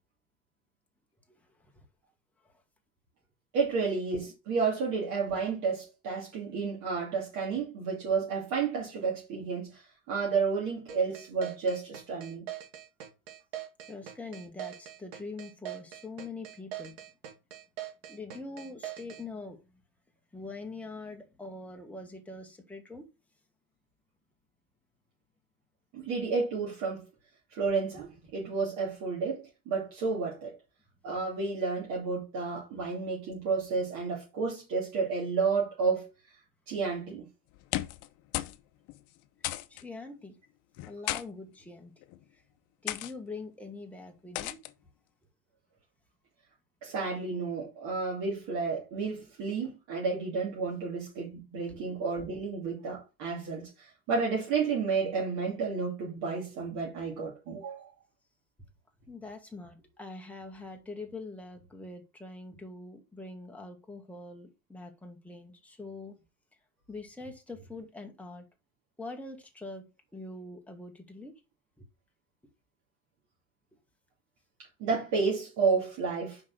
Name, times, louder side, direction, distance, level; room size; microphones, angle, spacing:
voice 1, 3.5-12.5 25.9-27.1 27.5-30.6 31.0-36.1 36.7-37.3 46.8-57.9 74.8-76.4, right 5 dB, 50° right, 3.0 m, -31 dB
sound 1, 10.9-19.2, right 12 dB, 80° right, 2.4 m, -41 dB
voice 2, 13.9-17.0 18.1-19.6 20.3-23.1 39.7-40.4 40.9-41.9 42.3-42.4 42.8-44.6 51.7-51.8 59.1-66.1 66.9-68.5 69.0-71.3 71.8-71.9, left 3 dB, 5° left, 1.5 m, -43 dB
sound 2, 37.5-38.1 38.3-38.6 38.9-39.0 39.4-39.8 40.8-41.2 42.0-42.2 42.9-43.1 44.4-44.7, left 16 dB, 50° left, 0.8 m, -34 dB
6.1 x 5.3 x 6.2 m
cardioid pair, 155°, 39 cm